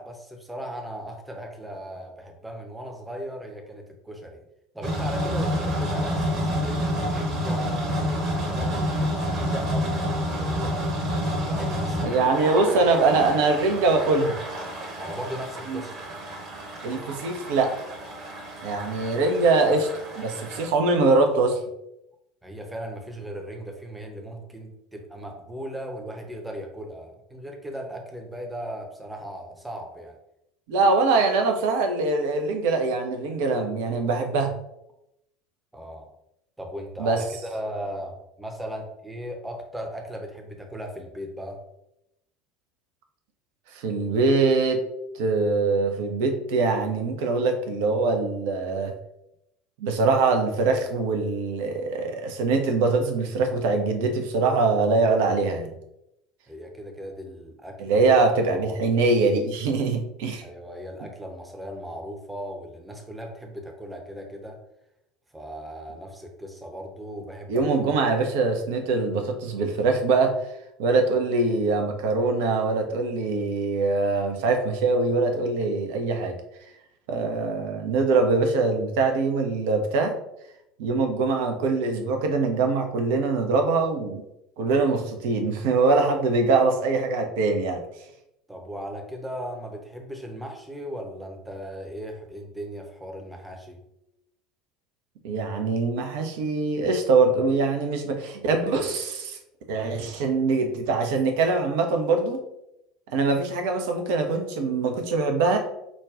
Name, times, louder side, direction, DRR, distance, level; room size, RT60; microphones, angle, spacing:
voice 1, 0.0-4.5 4.7-10.9 11.5-12.3 15.0-16.1 22.4-30.2 35.7-36.1 36.6-41.6 56.5-58.0 58.4-58.9 60.4-64.6 65.3-67.7 88.5-93.8, equal, 10° right, 2 dB, 0.7 m, -37 dB
sound 1, 4.8-20.7, equal, 45° right, 1.0 m, -29 dB
voice 2, 12.0-14.4 15.7-15.8 16.8-17.7 18.6-19.9 20.2-21.6 30.7-34.5 37.0-37.2 43.7-44.8 45.1-48.9 49.8-55.7 57.8-60.4 67.5-70.3 70.8-76.3 77.1-80.1 80.8-84.2 84.6-87.8 95.2-99.4 99.7-102.4 103.1-105.6, right 3 dB, 60° right, 5 dB, 0.5 m, -23 dB
5.0 x 2.2 x 2.4 m, 0.83 s
figure-of-eight pair, 70°, 0 cm